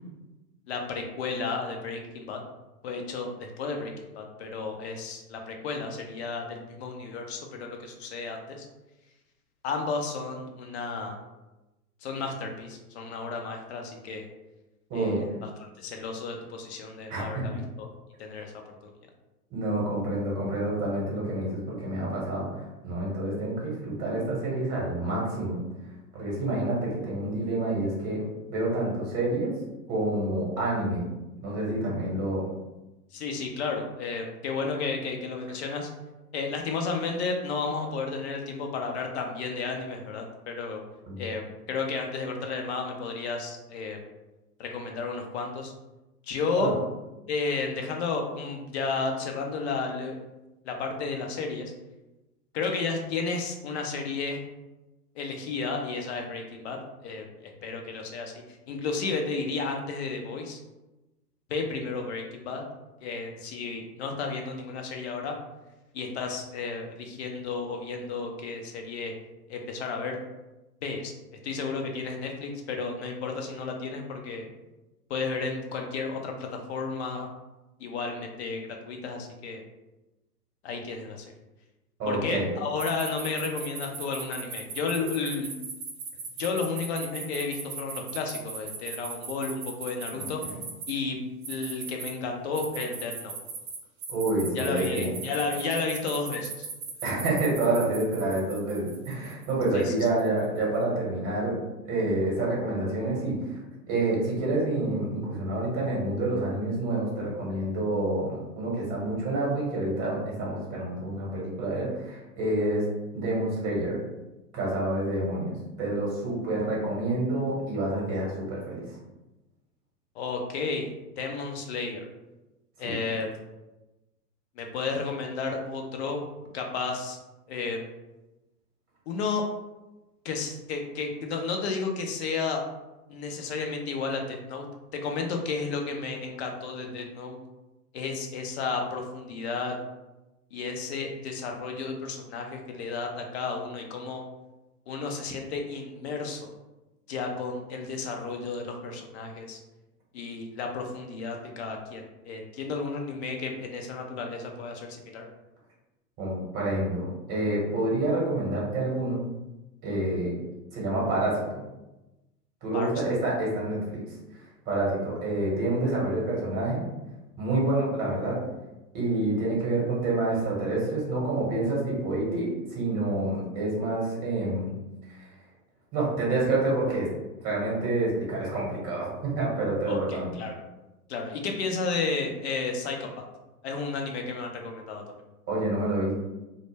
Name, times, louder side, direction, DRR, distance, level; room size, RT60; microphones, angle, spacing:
voice 1, 0.7-2.4 2.8-8.7 9.6-11.2 12.0-14.3 14.9-15.5 15.8-17.9 18.2-18.5 33.1-35.9 36.3-40.8 41.2-44.0 44.6-45.7 46.2-46.7 47.3-50.2 50.6-51.7 52.5-54.4 55.2-56.8 57.0-58.3 58.7-60.6 61.5-62.6 63.0-65.3 65.9-69.1 69.5-70.2 70.8-71.1 71.4-74.5 75.1-77.3 77.8-79.6 80.6-81.3 82.1-85.5 86.4-90.4 90.9-93.4 94.5-96.7 99.7-99.9 120.1-120.9 121.2-122.1 122.8-123.4 124.6-126.2 126.5-127.2 127.5-127.8 129.1-129.4 130.2-132.6 133.1-134.7 134.9-137.4 137.9-139.8 140.5-144.2 144.9-146.5 147.1-149.6 150.1-155.3 162.7-162.9 179.9-180.5 181.1-183.3 183.6-185.0, left 4 dB, 45° left, 2 dB, 0.5 m, -32 dB
voice 2, 14.9-15.3 17.1-17.6 19.5-25.6 26.1-28.2 28.5-29.5 29.9-31.1 31.4-32.5 41.1-41.2 46.6-46.7 82.0-82.5 90.1-90.3 94.1-95.1 97.0-101.6 101.8-103.6 103.9-112.9 113.1-114.0 114.5-118.8 122.8-122.9 156.2-159.2 159.8-160.4 160.7-161.6 162.6-164.0 164.4-166.8 167.4-168.4 168.9-174.7 175.1-175.3 175.9-177.1 177.4-180.3 185.5-186.1, right 2 dB, 30° right, -4 dB, 1.0 m, -28 dB
sound 1, 82.8-90.9 91.4-92.1 92.5-100.4, right 5 dB, 60° right, 0.7 m, -38 dB
2.1 x 2.0 x 3.2 m, 1.0 s
figure-of-eight pair, 105°, 46 cm